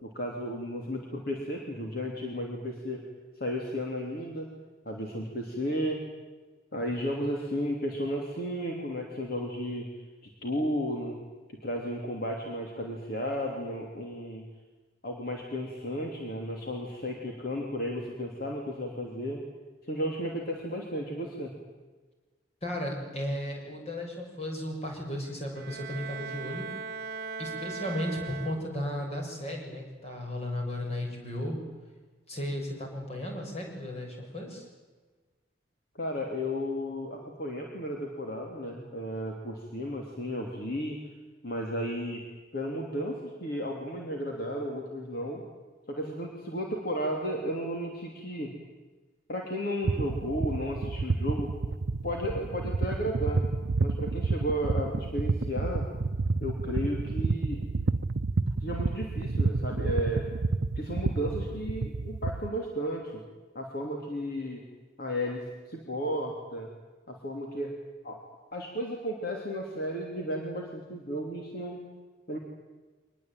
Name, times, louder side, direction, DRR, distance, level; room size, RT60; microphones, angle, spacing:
voice 1, 0.0-3.0 3.4-4.5 4.8-6.0 6.7-9.9 10.4-11.2 11.5-14.4 15.0-19.4 19.9-21.5 36.0-41.0 41.4-42.2 42.5-45.4 45.9-48.5 49.3-51.6 52.0-53.4 53.8-55.8 56.4-57.6 58.6-60.3 60.8-63.1 63.5-64.6 65.0-66.7 67.1-67.8 68.0-68.2 68.5-71.8 72.3-72.4, equal, 55° left, 0 dB, 3.2 m, -33 dB
voice 2, 22.6-26.7 27.4-31.6 32.3-34.7, left 1 dB, 35° left, 1 dB, 6.8 m, -35 dB
Bowed string instrument, 25.6-29.1, right 4 dB, 50° right, 1.2 m, -39 dB
sound 1, 49.8-62.5, right 3 dB, 75° right, 0.7 m, -29 dB
25.0 x 20.5 x 9.1 m, 1.3 s
head